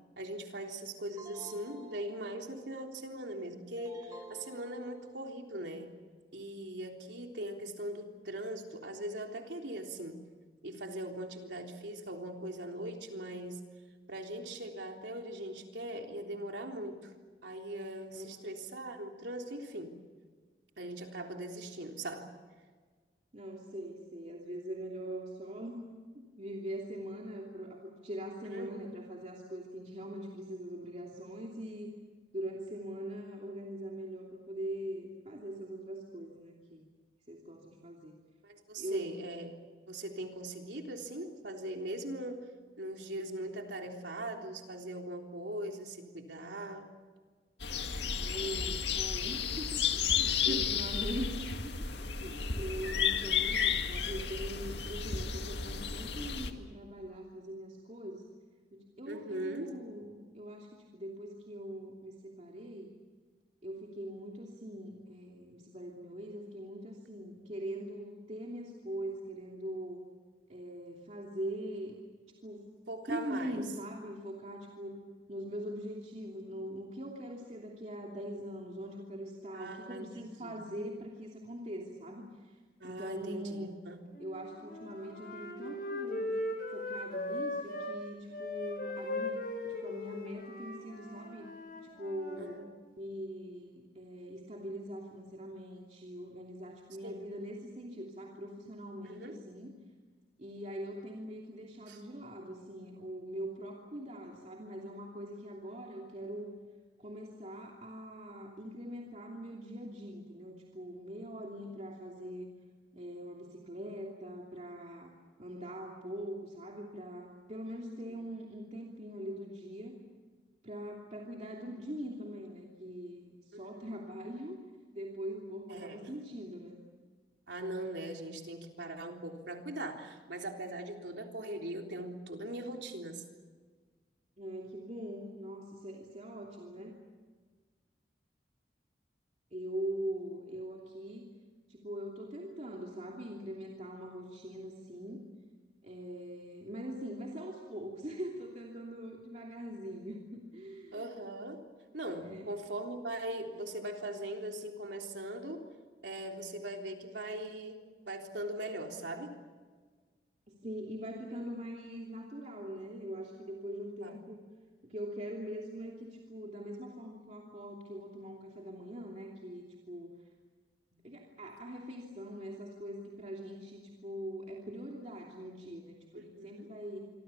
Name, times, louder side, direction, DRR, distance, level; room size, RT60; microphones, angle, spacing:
voice 1, 0.2-5.9 6.3-10.2 10.6-13.6 14.1-17.1 17.4-20.0 20.8-22.3 28.4-28.9 38.4-42.5 42.8-46.9 50.2-50.8 59.1-59.7 72.9-73.6 79.5-80.1 80.4-80.5 82.8-84.0 92.4-92.6 97.0-97.2 99.0-99.4 101.9-102.0 118.1-118.2 123.5-123.8 125.7-126.1 127.5-133.2 150.9-151.7 151.9-155.7 156.0-159.3 164.0-164.1 176.1-176.7, right 1 dB, 80° right, 2 dB, 3.6 m, -40 dB
sound 1, 1.2-2.7 3.8-5.3, right 1 dB, 20° right, 3.6 m, -51 dB
voice 2, 23.3-25.9 26.1-31.9 32.3-36.9 37.3-38.2 38.8-39.1 48.2-58.2 58.7-62.9 63.6-70.0 70.5-71.9 72.4-72.6 73.1-75.0 75.3-82.6 82.8-83.8 84.2-86.4 86.7-91.5 91.8-92.6 93.0-99.7 100.4-106.5 107.0-112.5 112.9-115.1 115.4-120.0 120.6-124.6 124.9-126.8 134.4-136.9 139.5-141.3 141.7-145.2 145.8-151.1 152.2-152.5 160.5-164.4 164.8-170.1 170.9-177.1, equal, 40° right, -1 dB, 2.9 m, -42 dB
sound 2, 47.6-56.5, left 7 dB, 75° left, 2.0 m, -33 dB
Wind instrument woodwind instrument, 84.1-88.0 88.3-92.6, left 2 dB, 50° left, 7.1 m, -39 dB
27.0 x 24.5 x 7.1 m, 1.4 s
head